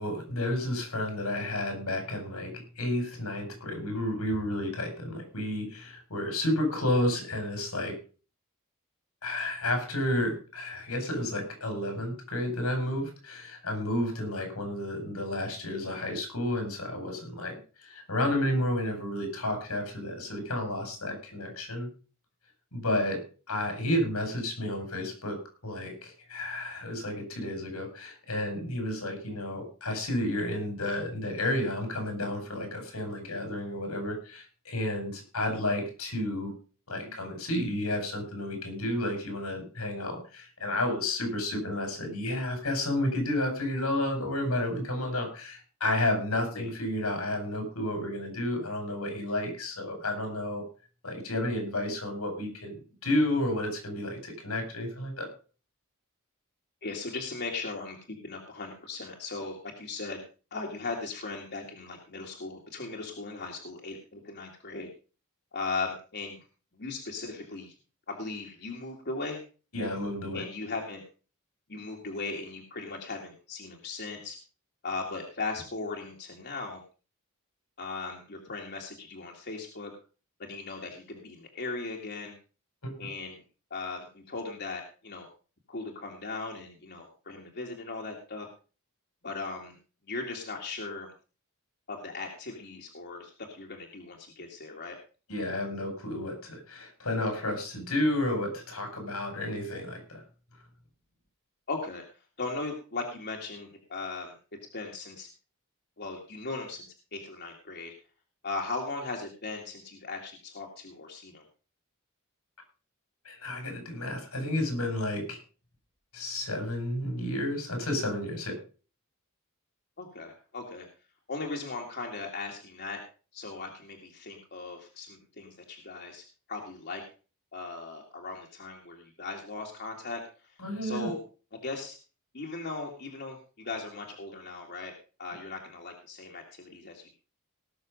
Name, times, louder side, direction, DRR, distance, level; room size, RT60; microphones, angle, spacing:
voice 1, 0.0-8.0 9.2-21.9 22.7-23.2 23.5-25.4 25.6-36.5 36.9-50.6 51.0-55.3 69.7-70.4 95.3-100.2 113.2-115.4 116.1-118.6 130.6-131.1, left 1 dB, 85° left, 5 dB, 5.8 m, -31 dB
voice 2, 56.8-60.2 60.5-64.9 65.5-66.4 66.7-67.7 68.1-69.4 70.3-71.0 71.7-74.4 74.8-76.8 77.8-79.9 80.4-82.3 83.0-83.4 83.7-85.3 85.7-88.5 89.2-89.8 90.1-91.1 91.9-95.0 101.7-104.4 104.7-105.3 106.0-107.9 108.4-111.4 120.0-120.9 121.3-123.0 123.3-127.0 127.5-131.2 131.5-132.0 132.3-134.9 135.2-137.1, left 3 dB, 50° left, 0 dB, 2.2 m, -38 dB
18.5 x 6.6 x 5.2 m, 0.36 s
head